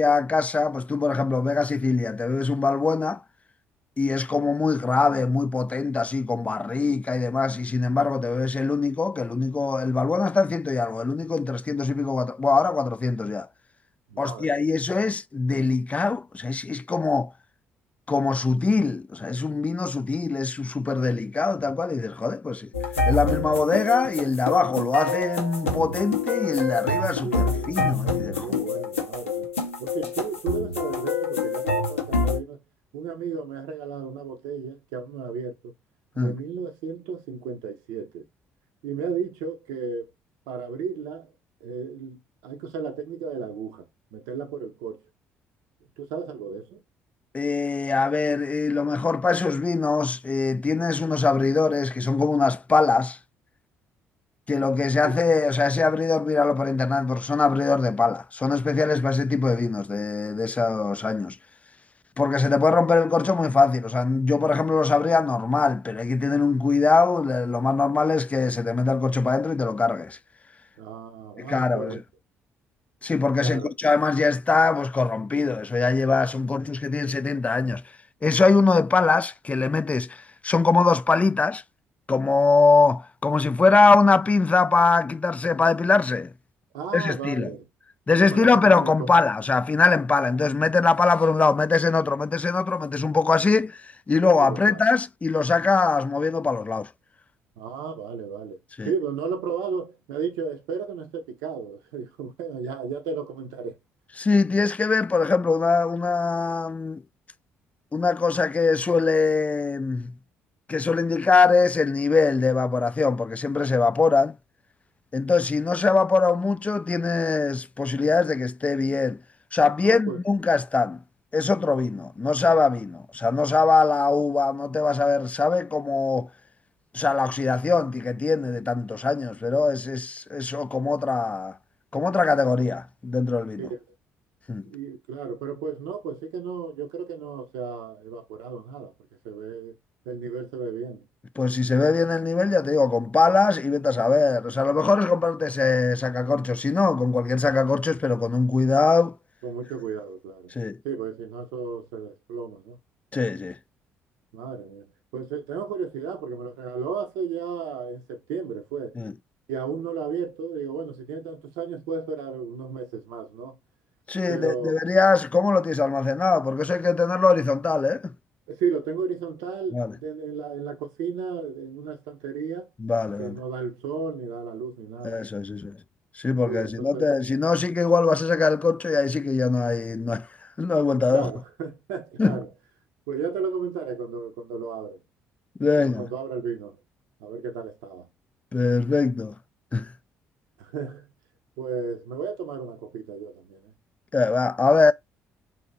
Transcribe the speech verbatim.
a casa, pues tú, por ejemplo, Vega Sicilia, te bebes un Valbuena y es como muy grave, muy potente, así, con barrica y demás, y sin embargo te bebes el único, que el único, el Valbuena está en ciento y algo, el único en trescientos y pico, cuatro- bueno, ahora cuatrocientos ya. Hostia, Madre. y eso es delicado, o sea, es, es como, como sutil, o sea, es un vino sutil, es su- súper delicado, tal cual, y dices, joder, pues sí, es la misma bodega y el de abajo lo hacen potente y el de arriba súper fino, y dices, joder. Bueno, madre mía. Porque tú, tú debes saber de eso, porque el año pasado que me vino, un amigo me ha regalado una botella que aún no he abierto, de Mm, mil novecientos cincuenta y siete. Y me ha dicho que para abrirla eh, hay que usar la técnica de la aguja, meterla por el corcho. ¿Tú sabes algo de eso? Eh, a ver, eh, lo mejor para esos vinos, eh, tienes unos abridores que son como unas palas, que lo que se Sí. hace, o sea, ese abridor, míralo por internet, porque son abridor de pala, son especiales para ese tipo de vinos de, de esos años, porque se te puede romper el corcho muy fácil, o sea, yo por ejemplo los abría normal, pero hay que tener un cuidado, le- lo más normal es que se te meta el corcho para adentro y te lo cargues. Ah, Eh, ah, Claro, es- pero sí, porque ese claro, corcho además ya está pues corrompido, eso ya lleva, son corchos que tienen setenta años. Eso hay uno de palas que le metes, son como dos palitas, como, como si fuera una pinza para quitarse, para depilarse, de ese ah, estilo. vale. De ese estilo, Ah, pero vale, con pues pala, o sea, al final en pala. Entonces metes la pala por un lado, metes en otro, metes en otro, metes un poco así y luego y lo saco. apretas y lo sacas moviendo para los lados. Ah, vale, vale. Sí, Sí. pues no lo he probado. Me ha dicho, espera que no esté picado. Digo, bueno, ya, ya te lo comentaré. Sí, tienes que ver, por ejemplo, una, una, una cosa que suele, que suele indicar es el nivel de evaporación, porque siempre se evaporan. Entonces, si no se ha evaporado mucho, tienes posibilidades de que esté bien. O sea, Ah, bien pues, nunca están. Es otro vino, no sabe a vino. O sea, no sabe a la uva, no te vas a ver, sabe como, o sea, la oxidación que tiene de tantos años, pero es, es, es como otra, como otra categoría dentro del sí, vino. Hmm. y claro, pero pues no, pues sí que no, yo creo que no se ha evaporado nada, porque se ve, el nivel se ve bien. Pues si se ve bien el nivel, ya te digo, con palas y vete a saber. O sea, lo mejor es comprarte ese sacacorchos. Si no, con cualquier sacacorchos, pero con un cuidado. Con mucho cuidado, claro. Sí, Sí, porque si no eso se desploma, ¿no? sí, sí. Madre mía. Pues eh, tengo curiosidad, porque me lo regaló hace ya en septiembre, fue. Mm. Y aún no lo he abierto. Digo, bueno, si tiene tantos años, puede esperar unos meses más, ¿no? Sí, de- Pero deberías. ¿Cómo lo tienes almacenado? Porque eso hay que tenerlo horizontal, ¿eh? sí, lo tengo horizontal Vale, en, en la, en la cocina, en una estantería vale, que vale. no da el sol, ni da la luz, ni nada. Eso es, eso es. Sí, Sí, porque si no, entonces, te, si no, sí que igual vas a sacar el coche y ahí sí que ya no hay, no hay, no hay vuelta de claro, hoja. claro. Pues ya te lo comentaré cuando, cuando lo abra, cuando, Venga, cuando abra el vino, a ver qué tal estaba. perfecto. Pues me voy a tomar una copita yo también, ¿eh? Eh, va, a ver.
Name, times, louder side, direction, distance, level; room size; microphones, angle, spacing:
voice 1, 0.0-3.2 4.0-13.5 14.2-17.3 18.1-22.7 23.1-28.6 36.2-36.4 47.3-53.2 54.5-61.4 62.2-70.2 71.4-72.0 73.0-77.8 78.2-81.6 82.1-86.3 86.9-87.5 88.1-96.9 98.8-98.9 104.2-107.0 107.9-110.1 110.7-114.4 115.1-119.2 119.5-121.0 121.3-126.3 126.9-131.6 131.9-133.7 134.5-134.7 141.4-149.2 150.6-150.8 153.1-153.6 159.0-159.1 164.1-168.1 169.7-169.9 172.8-173.4 175.0-175.8 176.2-180.3 180.6-181.3 182.2-182.4 185.6-186.1 188.5-189.3 189.7-189.9 194.1-194.9, left 4 dB, 20° left, 0.3 m, -22 dB
voice 2, 14.1-14.8 27.2-27.8 28.4-29.5 29.8-32.6 32.9-35.7 36.1-38.2 38.8-40.1 40.5-41.3 41.6-43.9 44.1-45.0 46.0-46.8 55.0-55.2 70.8-72.0 73.4-73.7 86.7-87.7 88.1-88.9 94.4-94.8 97.6-98.6 98.8-103.8 119.8-120.2 133.6-133.8 134.7-138.9 139.2-139.7 140.1-141.1 149.4-150.5 150.8-152.8 154.3-158.9 159.5-163.6 164.3-164.7 168.5-172.7 173.2-175.2 176.5-177.1 181.1-182.5 183.1-185.0 185.8-186.8 187.2-188.1 190.6-191.1 191.6-193.7, right 6 dB, 70° right, 0.6 m, -33 dB
sound 1, 22.7-32.4, left 3 dB, 90° left, 0.5 m, -26 dB
2.8 x 2.7 x 3.9 m
figure-of-eight pair, 50°, 7 cm